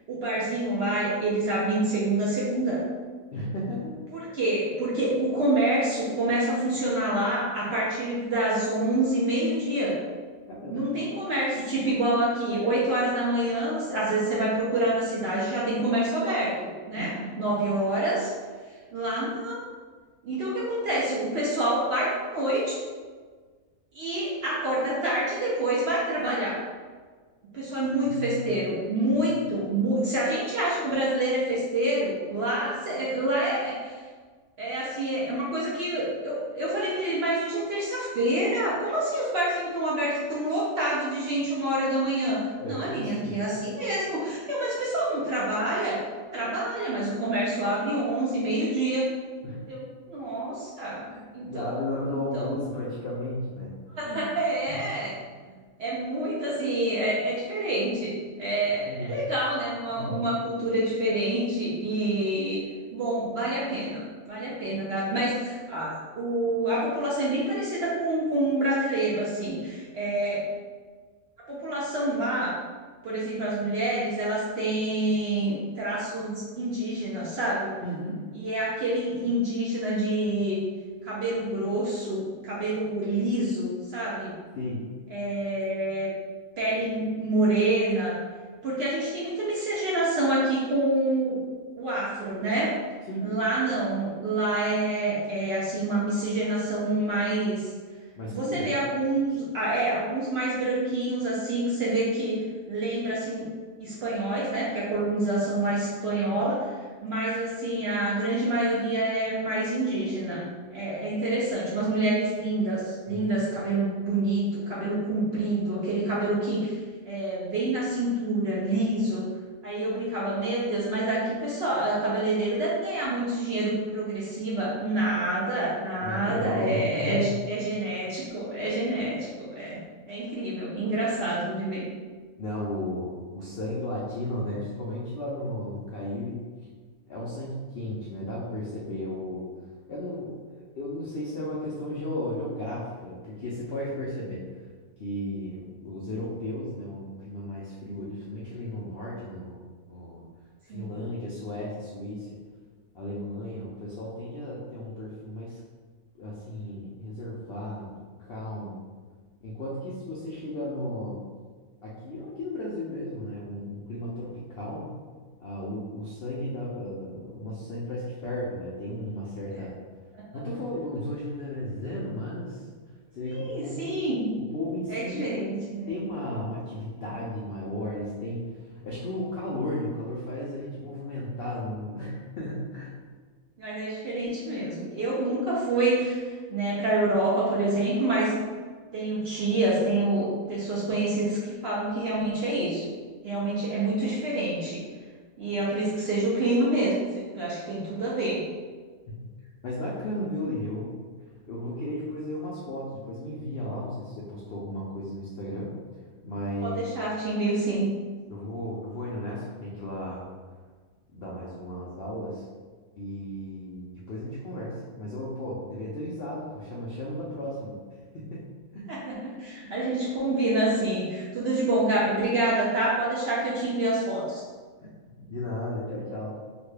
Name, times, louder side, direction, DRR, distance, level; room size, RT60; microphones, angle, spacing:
voice 1, 0.1-2.8 4.1-10.0 10.7-18.3 18.9-19.6 20.2-22.8 23.9-26.6 27.5-34.0 34.6-46.0 46.3-49.1 49.7-51.0 51.3-51.9 52.1-52.6 53.9-55.1 55.8-62.6 62.9-64.0 64.3-70.5 71.5-72.5 73.0-77.7 78.3-80.6 81.0-84.3 85.1-86.1 86.6-88.2 88.6-91.4 91.8-92.8 93.2-97.7 98.3-103.5 103.8-106.7 107.0-110.4 110.7-116.7 117.0-119.3 119.6-129.8 130.1-131.9 150.7-150.9 170.1-170.2 173.3-174.3 174.9-175.9 183.6-188.4 188.9-192.9 193.2-194.8 195.4-198.4 206.6-207.9 218.9-224.4, right 1 dB, 60° right, -7 dB, 0.6 m, -27 dB
voice 2, 3.3-3.9 10.5-10.9 17.0-17.3 28.1-28.4 42.6-43.8 49.4-49.6 51.1-53.7 54.0-54.2 54.7-54.8 55.4-55.5 58.9-59.2 60.0-60.2 77.8-78.2 84.5-84.8 93.1-93.4 98.2-98.7 113.1-113.2 126.0-127.3 132.4-136.4 137.1-139.5 139.9-144.4 145.0-149.6 149.9-150.3 150.7-152.4 152.9-155.6 156.1-158.8 159.4-161.2 161.8-164.9 165.4-169.7 170.3-172.6 173.1-174.1 174.4-175.3 175.9-182.9 199.1-199.2 199.6-201.0 201.5-205.7 206.2-206.8 208.3-210.2 211.1-212.4 213.0-217.7 218.1-218.5 218.7-218.9 224.8-226.4, left 1 dB, 75° left, -5 dB, 0.5 m, -34 dB
2.9 x 2.2 x 3.2 m, 1.5 s
omnidirectional pair, 1.6 m